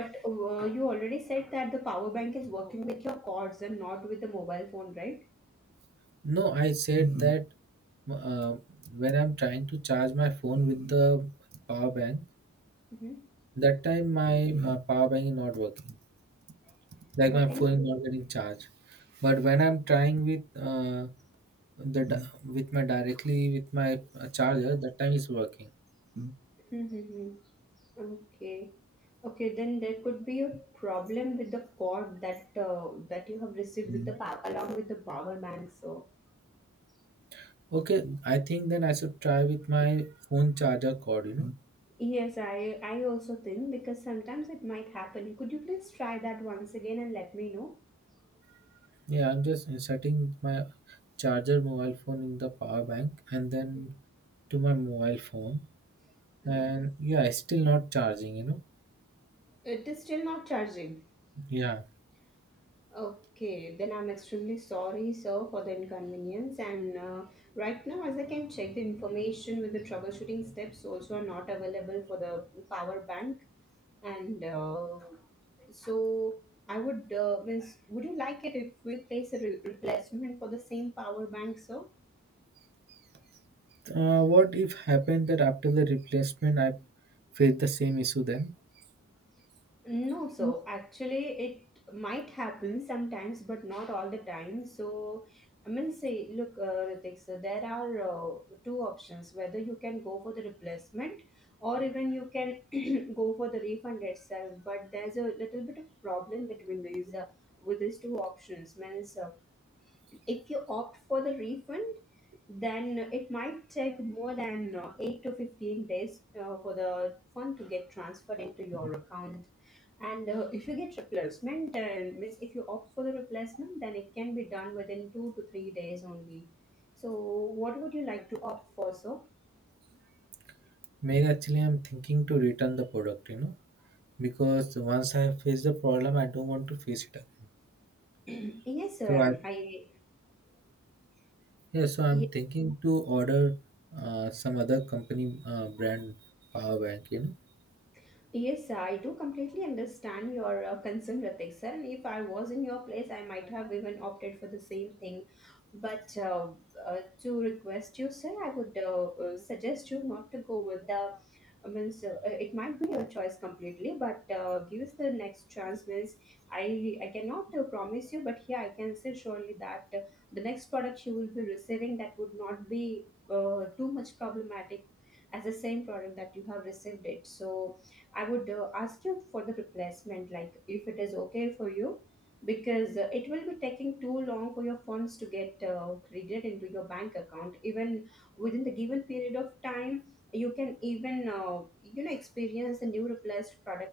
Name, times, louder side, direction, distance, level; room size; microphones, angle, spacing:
voice 1, 0.0-5.2 12.9-13.3 17.3-17.7 26.7-27.4 28.0-28.8 29.2-36.1 42.0-47.8 53.8-53.9 56.4-56.7 59.6-61.0 62.9-73.4 74.0-75.2 75.6-81.9 89.8-101.2 101.6-107.3 107.6-109.4 110.3-112.0 112.5-126.5 127.0-129.3 138.3-139.9 142.1-142.3 147.9-174.8 175.1-182.0 182.4-193.9, equal, ahead, 0.4 m, -36 dB
voice 2, 6.2-7.4 8.1-8.6 8.9-11.3 11.7-12.2 13.6-15.7 17.1-21.1 21.8-25.7 26.2-26.3 33.9-34.1 37.3-41.5 49.1-50.7 51.2-54.0 54.5-55.6 56.4-58.6 61.4-61.8 83.9-86.8 87.4-88.5 90.4-90.5 118.8-118.9 131.0-133.5 134.2-137.2 139.1-139.3 141.7-143.6 143.9-146.1 146.5-147.3, right 3 dB, 45° right, 0.5 m, -28 dB
3.5 x 2.8 x 3.0 m
head